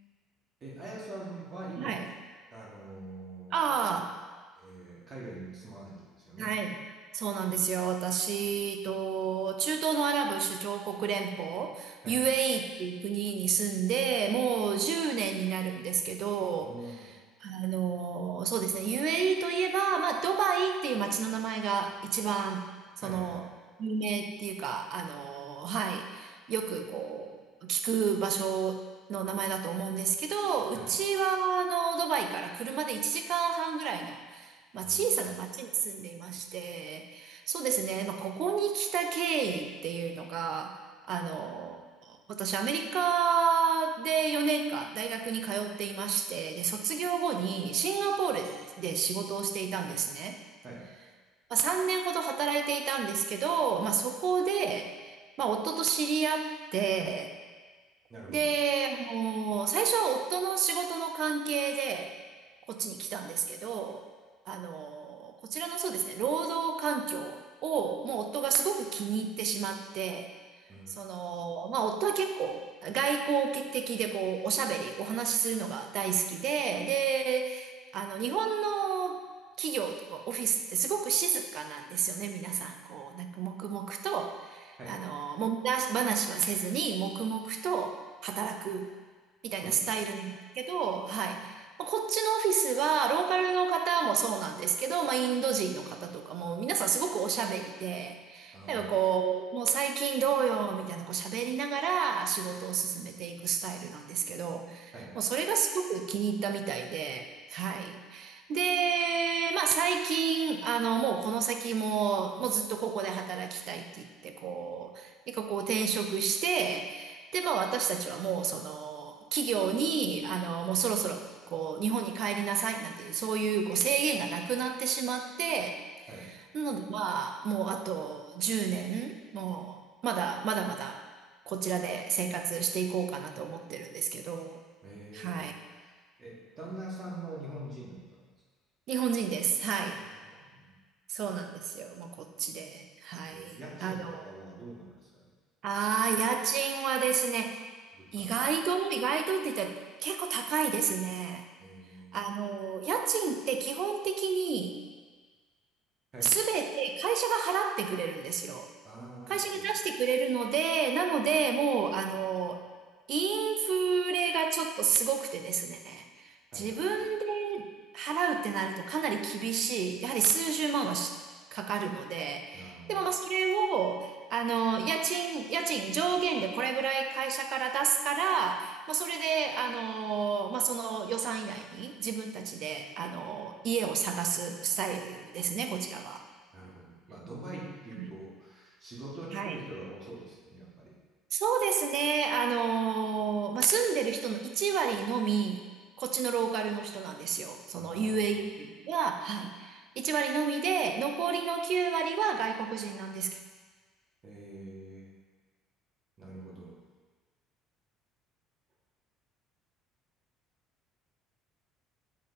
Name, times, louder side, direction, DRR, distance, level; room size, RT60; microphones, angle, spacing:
voice 1, 0.6-2.0 2.5-3.7 4.6-6.5 12.0-12.3 16.6-17.1 23.0-23.5 30.7-31.0 34.8-35.3 50.6-50.9 58.1-58.7 70.7-70.9 84.8-85.1 89.5-90.1 98.5-98.9 104.9-105.3 126.1-126.4 134.8-135.5 135.8-138.2 139.9-140.7 143.2-145.3 147.9-148.6 151.6-152.3 156.1-156.4 158.8-159.7 166.5-166.9 172.5-173.2 186.5-191.0 197.7-198.4 204.2-205.1 206.2-206.8, right 2 dB, 35° right, -4 dB, 1.6 m, -45 dB
voice 2, 3.5-4.2 6.4-6.8 7.1-16.7 17.4-22.7 23.0-23.5 23.8-40.8 41.1-50.4 51.5-57.3 58.3-62.1 62.7-64.1 64.5-70.3 71.0-79.2 79.6-88.9 89.4-121.3 121.5-125.8 126.5-131.0 131.5-134.6 135.1-135.6 138.9-140.0 141.1-144.2 145.6-147.6 148.1-151.5 152.1-154.8 156.2-158.7 159.3-162.6 163.1-167.7 167.9-171.2 171.5-186.2 187.9-188.1 189.3-189.6 191.3-195.6 196.0-203.4, right 7 dB, 60° right, 7 dB, 0.5 m, -30 dB
7.4 x 3.4 x 4.1 m, 1.4 s
cardioid pair, 110°, 0 cm